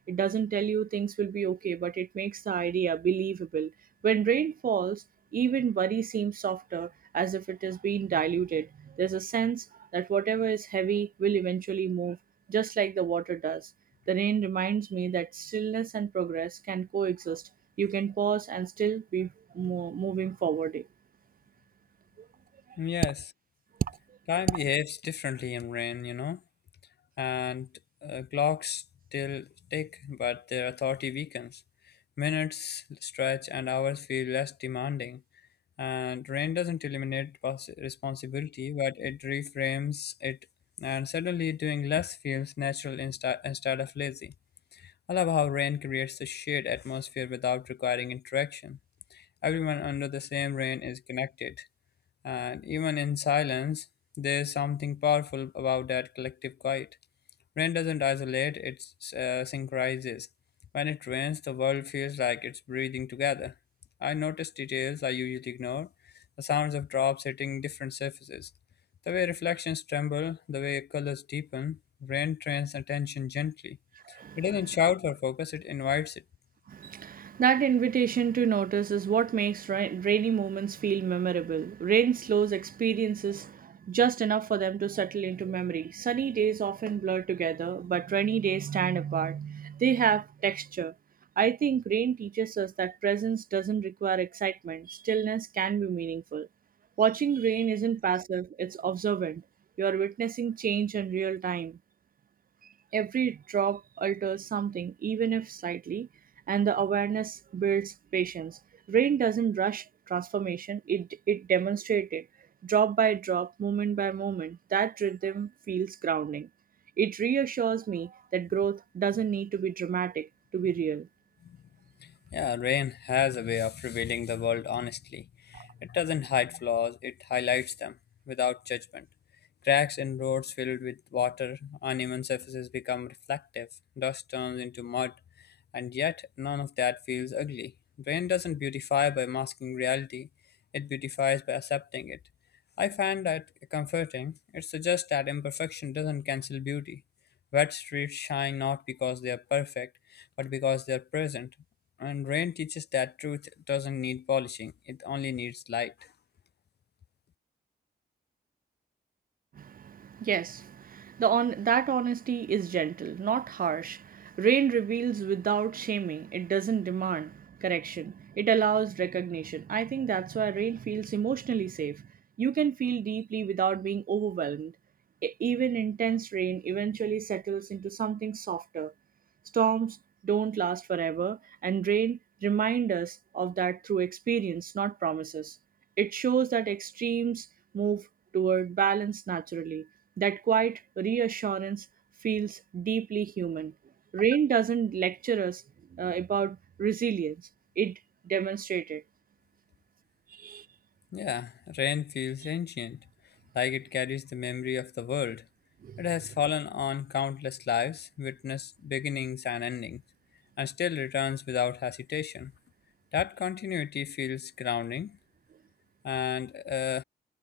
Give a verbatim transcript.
It doesn't tell you things will be okay, but it makes the idea believable. When rain falls, even worry seems softer, as if it has been diluted. There's a sense that whatever is heavy will eventually move, just like the water does. The rain reminds me that stillness and progress can coexist. You can pause and still be mo- moving forward. Yes, time behaves differently in rain, you know, and uh, clocks still tick, but their authority weakens. Minutes stretch and hours feel less demanding. And rain doesn't eliminate pos- responsibility, but it reframes it, and suddenly doing less feels natural insta- instead of lazy. I love how rain creates a shared atmosphere without requiring interaction. Everyone under the same rain is connected, and even in silence, there's something powerful about that collective quiet. Rain doesn't isolate, it uh, synchronizes. When it rains, the world feels like it's breathing together. I notice details I usually ignore, the sounds of drops hitting different surfaces, the way reflections tremble, the way colors deepen. Rain trains attention gently. It doesn't shout for focus, it invites it. That invitation to notice is what makes ra- rainy moments feel memorable. Rain slows experiences just enough for them to settle into memory. Sunny days often blur together, but rainy days stand apart. They have texture. I think rain teaches us that presence doesn't require excitement, stillness can be meaningful. Watching rain isn't passive, it's observant. You are witnessing change in real time. Every drop alters something, even if slightly, and the awareness builds patience. Rain doesn't rush transformation, it, it demonstrates it, drop by drop, moment by moment. That rhythm feels grounding. It reassures me that growth doesn't need to be dramatic to be real. Yeah, rain has a way of revealing the world honestly. It doesn't hide flaws, it highlights them without judgment. Cracks in roads filled with water, uneven surfaces become reflective, dust turns into mud, and yet none of that feels ugly. Rain doesn't beautify by masking reality, it beautifies by accepting it. I find that comforting. It suggests that imperfection doesn't cancel beauty. Wet streets shine not because they are perfect, but because they are present. And rain teaches that truth doesn't need polishing, it only needs light. Yes, the on that honesty is gentle, not harsh. Rain reveals without shaming. It doesn't demand correction. It allows recognition. I think that's why rain feels emotionally safe. You can feel deeply without being overwhelmed. E- Even intense rain eventually settles into something softer. Storms don't last forever, and rain remind us of that through experience, not promises. It shows that extremes move toward balance naturally. That quiet reassurance feels deeply human. Rain doesn't lecture us uh, about resilience, it demonstrates it. Yeah, rain feels ancient, like it carries the memory of the world. It has fallen on countless lives, witnessed beginnings and endings, and still returns without hesitation. That continuity feels grounding, and uh,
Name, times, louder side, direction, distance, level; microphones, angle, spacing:
voice 1, 0.1-3.7 4.0-5.0 5.3-9.7 9.9-12.2 12.5-13.7 14.1-17.4 17.8-20.9 23.9-24.0 74.0-74.4 76.7-90.9 91.4-96.5 97.0-99.4 99.8-101.8 102.9-106.1 106.5-108.6 108.9-112.3 112.6-116.5 117.0-121.1 159.6-172.1 172.4-174.7 175.2-178.9 179.5-180.0 180.2-185.6 186.0-187.5 187.7-188.1 188.3-189.9 190.2-191.9 192.2-193.7 194.1-195.6 195.9-197.4 197.8-198.0 198.2-199.0 200.3-200.7 205.8-206.0, right 8 dB, 55° right, 0.4 m, -29 dB
voice 2, 22.8-23.1 24.3-26.4 27.2-27.7 28.0-28.8 29.1-31.6 32.2-35.2 35.8-40.4 40.8-44.3 44.7-48.8 49.1-51.7 52.2-53.9 54.2-56.9 57.6-60.3 60.7-63.5 64.0-65.9 66.4-68.5 69.1-73.8 74.1-76.2 121.4-121.6 122.0-128.0 128.3-129.1 129.6-133.7 134.0-135.2 135.7-137.7 138.1-140.3 140.7-142.2 142.8-143.5 143.7-147.0 147.5-151.5 152.0-153.4 153.7-155.9 201.1-203.0 203.5-205.4 206.0-210.0 210.6-212.5 213.1-215.2 216.0-217.0, left 8 dB, 65° left, 0.6 m, -31 dB
wide cardioid pair, 140°, 18 cm